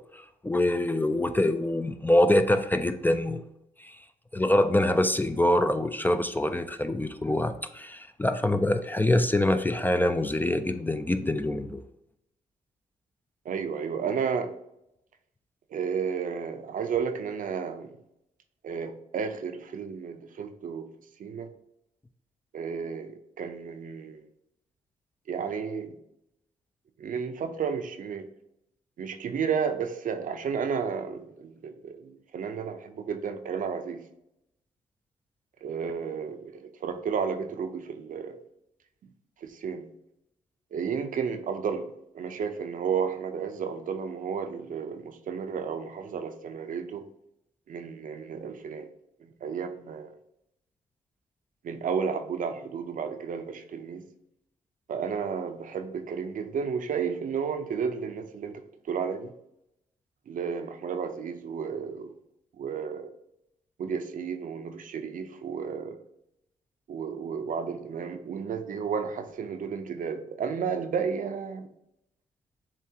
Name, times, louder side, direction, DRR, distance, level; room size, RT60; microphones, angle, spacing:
voice 1, 0.0-3.4 3.8-4.0 4.3-11.8, left 1 dB, 10° left, 9 dB, 0.3 m, -25 dB
voice 2, 13.4-14.5 15.7-18.0 18.6-20.9 21.2-21.5 22.5-24.3 25.3-26.0 27.0-28.3 29.0-34.0 35.6-38.4 39.4-39.9 40.7-47.0 47.7-48.9 49.2-50.1 51.6-54.0 54.9-59.3 60.3-62.1 62.6-63.1 63.8-66.0 66.9-71.7, right 6 dB, 60° right, 8 dB, 0.5 m, -32 dB
7.2 x 2.4 x 2.8 m, 0.82 s
cardioid pair, 70°, 15 cm